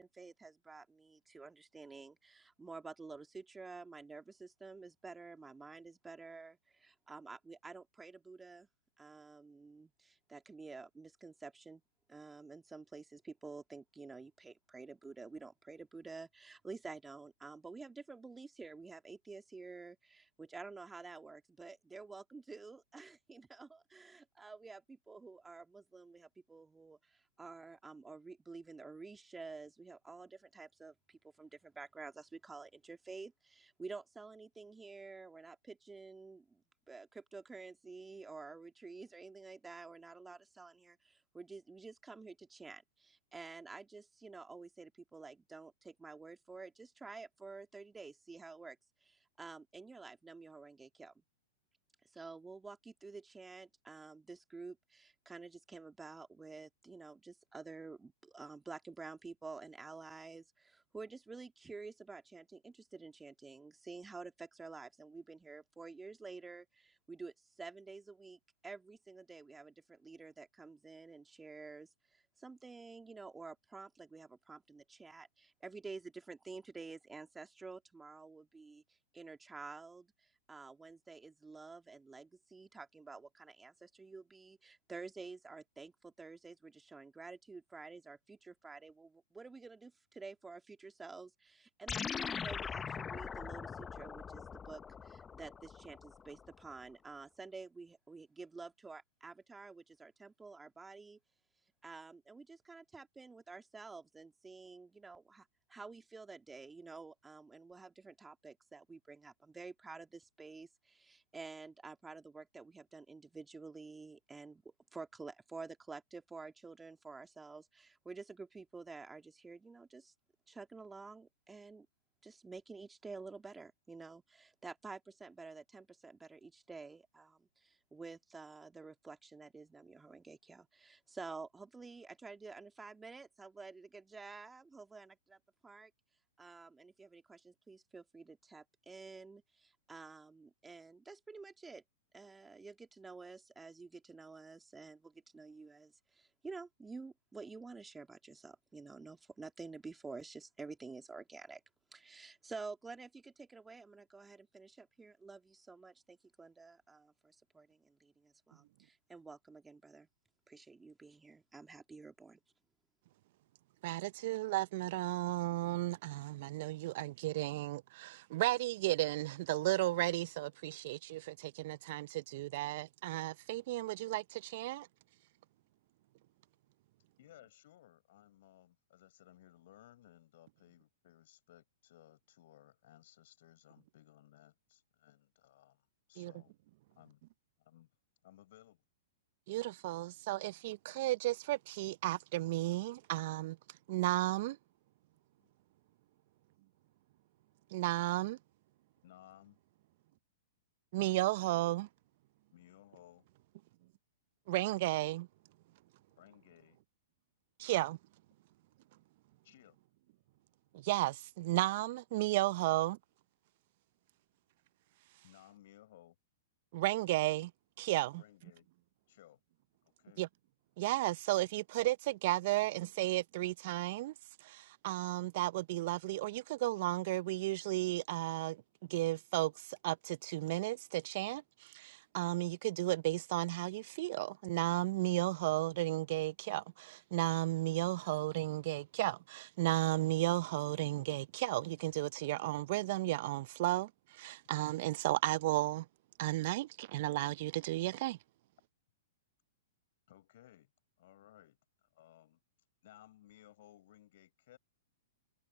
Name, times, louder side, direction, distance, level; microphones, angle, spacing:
voice 1, 0.0-8.7 9.0-11.8 12.1-36.6 36.9-51.1 52.0-78.8 79.1-101.2 101.8-114.6 114.9-120.1 120.5-121.9 122.2-135.9 136.4-141.8 142.1-151.6 151.9-160.1 160.5-162.4, right 4 dB, 10° right, 2.6 m, -50 dB
sound 1, 91.9-96.5, left 6 dB, 20° left, 0.8 m, -42 dB
voice 2, 163.8-174.9 186.2-186.3 189.5-193.6 193.9-194.6 197.7-198.4 200.9-201.9 204.5-205.3 207.6-208.0 210.7-213.0 216.7-217.5 217.8-218.2 220.2-220.3 220.8-224.1 224.4-228.6 228.9-245.9 246.2-248.2, right 18 dB, 55° right, 0.6 m, -34 dB
voice 3, 177.2-186.5 186.9-187.2 187.6-187.9 188.2-188.8 195.4-195.5 199.0-199.6 202.5-203.3 206.1-206.8 209.4-209.8 215.2-216.2 218.1-218.7 219.1-219.4 219.8-220.3 250.1-250.7 251.0-251.6 251.9-252.4 252.8-254.6, left 14 dB, 60° left, 5.9 m, -60 dB
hypercardioid pair, 110°, 0 cm